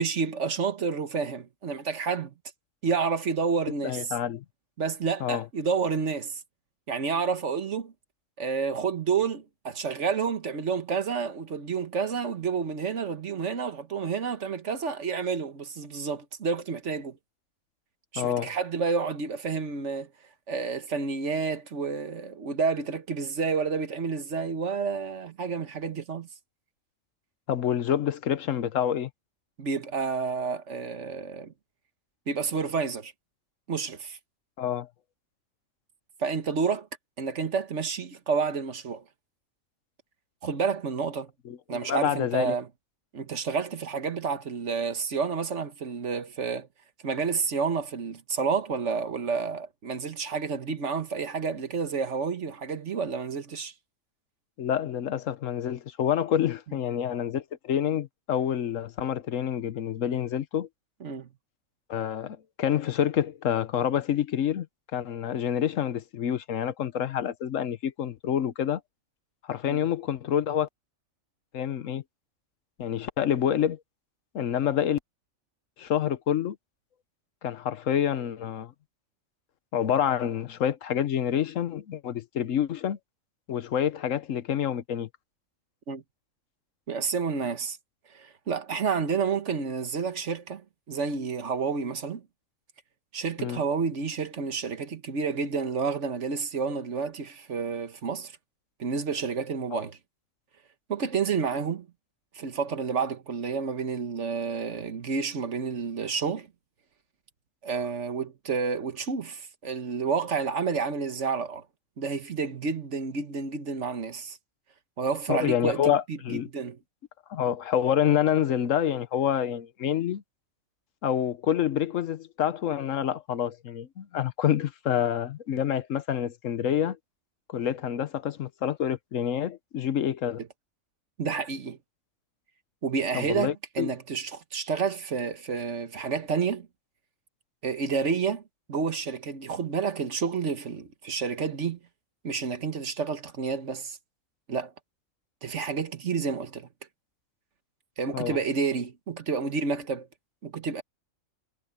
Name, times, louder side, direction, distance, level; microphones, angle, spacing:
voice 1, 0.0-2.3 2.8-4.1 4.8-6.4 6.9-7.9 8.4-17.2 18.1-20.1 20.5-26.3 29.6-31.5 32.3-33.1 33.7-34.2 36.2-36.9 37.2-39.0 40.4-41.3 41.7-42.7 43.1-46.7 47.0-53.7 56.7-56.8 61.0-61.3 69.7-69.8 85.9-86.0 86.9-87.8 88.1-92.2 93.1-98.3 98.8-100.0 100.9-101.9 102.3-106.5 107.6-111.6 112.0-114.4 115.0-116.8 131.2-131.8 132.8-136.7 137.6-138.4 138.7-141.8 142.2-144.0 144.5-144.7 145.4-146.7 148.0-150.1 150.4-150.8, right 5 dB, 60° right, 1.6 m, -30 dB
voice 2, 3.8-4.4 5.2-5.4 18.2-18.5 27.5-29.1 34.6-34.9 41.4-42.6 54.6-60.7 61.9-64.7 64.9-68.8 69.5-70.7 71.5-72.0 72.8-73.8 74.3-75.0 75.8-76.6 77.4-78.7 79.7-83.0 83.5-85.1 93.4-93.6 99.7-99.8 115.3-116.5 117.3-120.2 121.0-127.0 127.5-130.4 133.1-133.9 148.1-148.4, left 9 dB, 75° left, 1.2 m, -27 dB
omnidirectional pair, 1.4 m